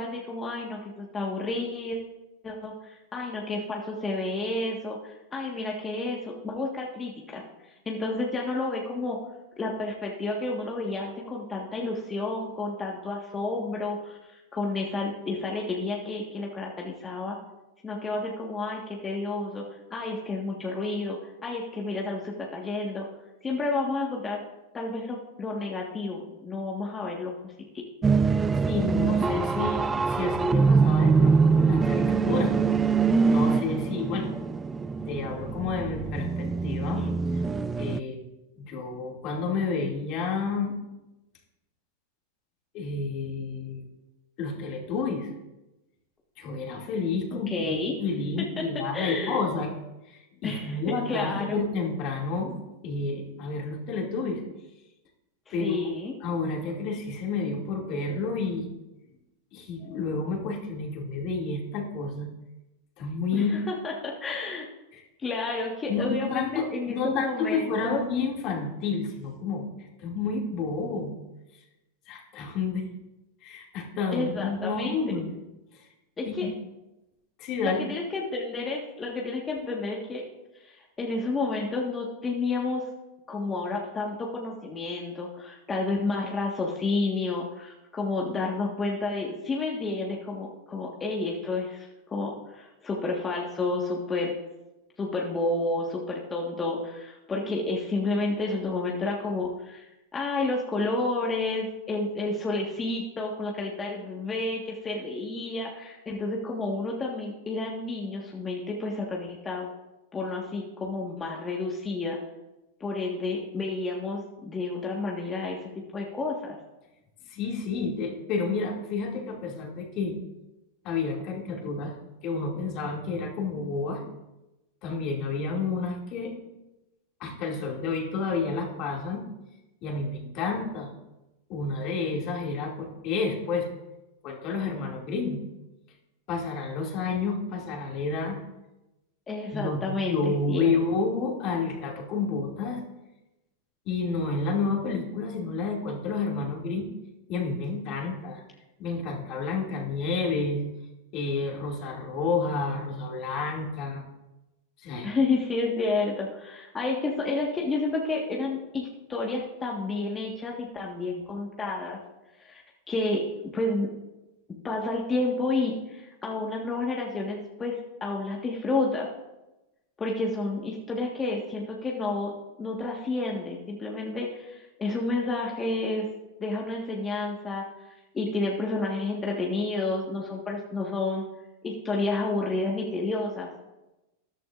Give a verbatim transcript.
y como, ay, no, que esto está aburrido, ay, no, qué falso se ve eso, ay, mira que eso, va a buscar críticas. Entonces ya no lo ve como la perspectiva que uno lo veía antes con tanta ilusión, con tanto asombro, con esa, esa alegría que, que lo caracterizaba, sino que va a ser como, ay, qué tedioso, ay, es que es mucho ruido, ay, es que mira, esa luz se está cayendo. Siempre vamos a encontrar tal vez lo, lo negativo, no vamos a ver lo positivo. Sí, no sé si, si has pensado en- bueno, no sé si, bueno, te hablo como de mi perspectiva. Eh, yo cuando me veía eh, los Teletubbies, yo era feliz con Ok, Tilín y Lala y todo, o sea, y yo me levantaba claro, súper temprano eh, a ver los Teletubbies, pero sí, ahora que crecí se me dio por verlo y, y luego me cuestioné, yo me veía esta cosa, está muy, claro, que no, no tanto, obviamente en no esos tanto que fuera momentos, muy infantil, sino como, esto es muy bobo, o sea, ¿hasta dónde, hasta dónde exactamente. vamos? Es Y que sí, lo que dale. tienes que entender es, lo que tienes que entender es que en esos momentos no teníamos como ahora tanto conocimiento, tal vez más raciocinio, como darnos cuenta de, si me entiendes, como, como, hey, esto es como súper falso, súper, súper bobo, súper tonto, porque es simplemente eso, en tu momento era como, ay, los colores, el, el solecito con la carita del bebé que se reía. Entonces, como uno también era niño, su mente pues también estaba, por no así, como más reducida. Por ende, veíamos de otra manera ese tipo de cosas. Sí, sí, de- pero mira, fíjate que a pesar de que habían caricaturas que uno pensaban que era como bobas, también habían unas que hasta el sol de hoy todavía las pasan y a mí me encanta. Una de esas era, cu- es pues, cuento de los hermanos Grimm. Pasarán los años, pasará la edad, pero Exactamente, yo sí. veo al gato con botas y no en la nueva película, sino la de cuento de los hermanos Grimm, y a mí me encanta, me encanta Blancanieves, eh, Rosa Roja, Rosa Blanca, o sea, Sí, es cierto. Ay, es que, so- era que yo siento que eran historias tan bien hechas y tan bien contadas que pues pasa el tiempo y aún las nuevas generaciones pues aún las disfrutan, porque son historias que siento que no, no trascienden, simplemente es un mensaje, es, deja una enseñanza y tiene personajes entretenidos, no son, pers- no son historias aburridas ni tediosas.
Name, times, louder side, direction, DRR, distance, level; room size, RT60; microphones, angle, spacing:
voice 1, 0.0-2.0 2.4-9.2 9.6-17.4 17.8-23.1 23.4-24.4 24.7-27.3 27.7-27.8 37.0-37.1 47.5-47.9 48.4-48.6 48.9-49.4 50.4-50.8 51.0-51.6 55.5-56.1 63.3-64.7 65.2-68.0 74.1-75.2 76.2-76.5 77.6-80.3 80.5-82.9 83.3-94.3 95.0-109.7 110.1-112.2 112.8-116.6 139.3-140.8 155.0-162.0 162.4-163.3 163.5-163.9 164.6-169.1 170.0-172.3 172.6-176.1 176.4-181.2 181.6-183.5, left 3 dB, 20° left, -2 dB, 1.5 m, -30 dB
sound 1, 28.0-38.0, right 4 dB, 15° right, 0.3 m, -24 dB
voice 2, 28.6-32.6 33.3-34.3 35.1-37.1 37.3-37.4 37.8-38.2 38.6-40.8 42.7-43.8 44.4-45.3 46.4-49.7 50.1-52.6 52.8-54.4 55.5-55.9 56.2-58.7 59.5-62.3 63.0-63.5 64.9-65.0 65.9-71.1 72.1-72.9 73.4-75.3 75.8-75.9 76.2-76.5 77.4-77.8 117.2-120.2 120.8-121.9 122.2-124.0 124.8-126.3 127.2-129.2 129.8-130.9 131.5-133.7 134.2-135.4 136.3-138.4 139.5-142.8 143.9-146.9 147.3-148.4 148.8-150.6 151.1-154.0 154.8-155.1, left 4 dB, 45° left, 0 dB, 2.4 m, -30 dB
13.5 x 11.0 x 2.5 m, 1.0 s
hypercardioid pair, 115°, 0 cm